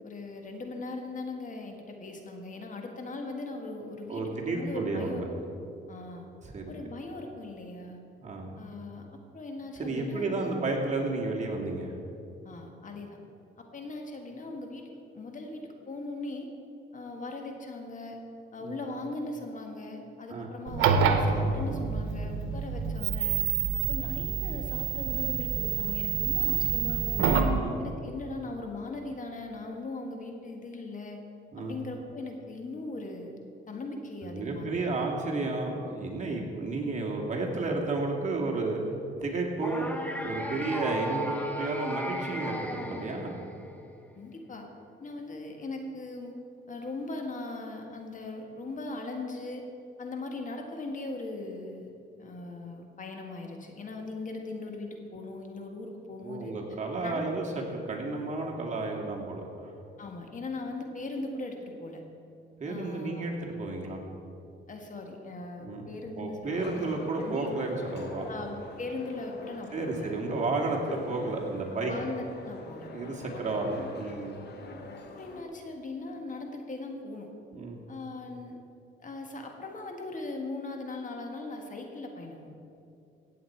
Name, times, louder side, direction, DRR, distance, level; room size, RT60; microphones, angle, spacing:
voice 1, 0.0-5.3 5.9-6.3 6.7-8.0 8.5-10.6 12.4-13.2 13.6-16.5 16.9-18.2 18.5-23.4 23.9-27.4 27.8-31.2 31.6-33.4 33.7-34.8 44.1-44.7 45.0-46.3 46.7-49.6 50.0-51.9 52.2-56.6 57.0-57.2 60.0-62.0 62.6-63.3 64.7-67.5 68.3-70.2 71.9-72.9 73.3-73.9 75.2-77.3 77.9-78.6 79.0-82.6, left 2 dB, 40° left, 3 dB, 1.5 m, -39 dB
voice 2, 4.1-5.3 6.5-6.7 8.2-8.6 9.8-11.9 18.6-18.7 20.3-20.5 27.5-27.8 31.5-31.7 34.2-38.8 39.2-39.9 40.2-43.4 56.2-59.7 62.6-64.0 65.6-65.9 66.2-68.3 69.7-71.9 72.9-74.3 77.5-77.8, right 3 dB, 35° right, -1 dB, 2.2 m, -32 dB
sound 1, 20.7-27.6, right 6 dB, 85° right, 1.0 m, -27 dB
Baby Dinosaur, 39.6-43.8, equal, 5° left, 1.0 m, -35 dB
sound 2, 66.5-75.4, left 3 dB, 55° left, 1.4 m, -45 dB
16.0 x 8.4 x 4.5 m, 2.6 s
cardioid pair, 90°, 20 cm